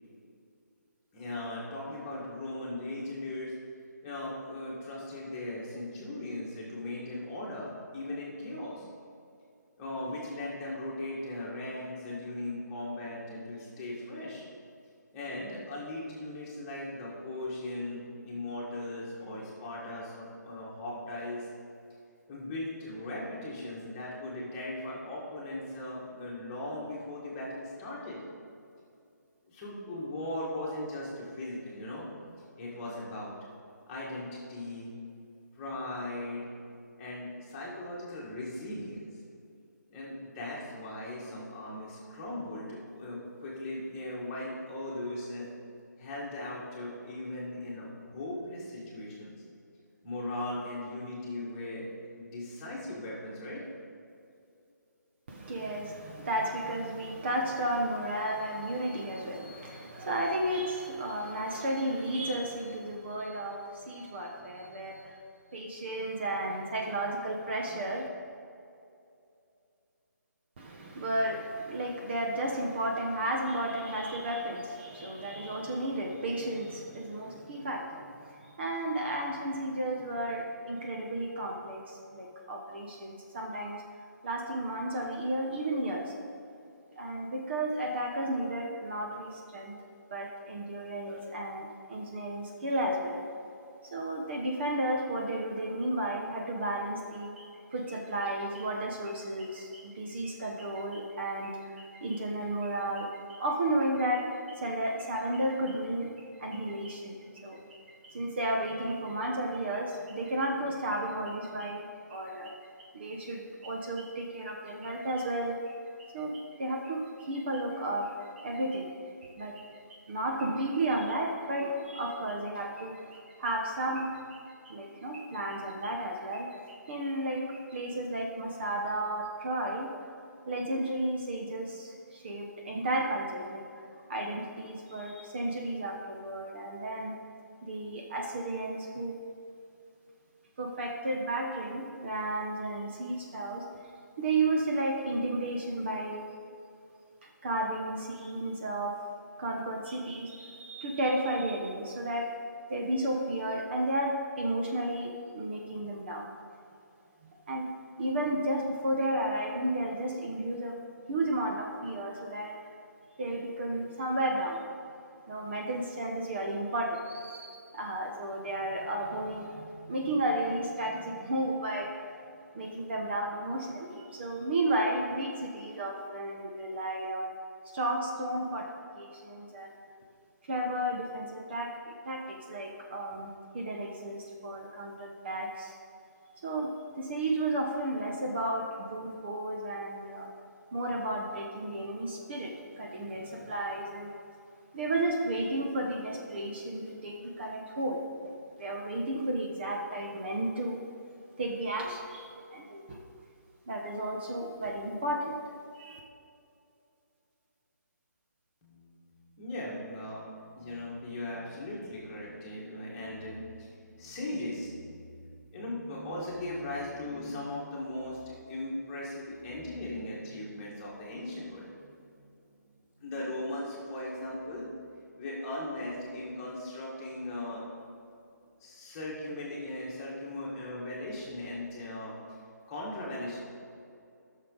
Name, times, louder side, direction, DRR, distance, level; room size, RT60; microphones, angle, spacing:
voice 1, 1.1-3.5 4.0-8.9 9.8-14.5 15.1-21.5 22.3-28.2 29.5-32.1 32.6-33.3 33.9-34.9 35.5-36.5 37.0-39.1 39.9-45.5 46.0-49.4 50.0-51.9 52.2-53.6 208.6-210.3 210.6-222.1 222.6-224.7 225.2-227.6 228.6-232.2 232.7-233.4, left 1 dB, 15° left, -5 dB, 1.7 m, -38 dB
voice 2, 55.3-65.2 65.5-68.1 70.6-83.8 84.2-86.1 87.0-89.7 90.1-93.3 93.8-119.0 119.2-130.0 130.5-133.8 134.1-137.2 137.6-139.1 140.6-143.9 144.2-146.2 147.2-148.9 149.4-152.3 152.7-156.3 157.2-157.7 158.0-160.8 161.1-162.6 163.2-164.7 165.3-172.3 172.5-177.3 177.7-178.7 178.9-179.8 180.4-185.7 186.4-190.3 190.7-194.1 194.7-198.3 198.6-200.8 201.4-203.0 203.7-205.4 205.7-206.0, right 1 dB, 35° right, 0 dB, 0.9 m, -33 dB
12.5 x 6.5 x 3.9 m, 2.5 s
hypercardioid pair, 165°, 10 cm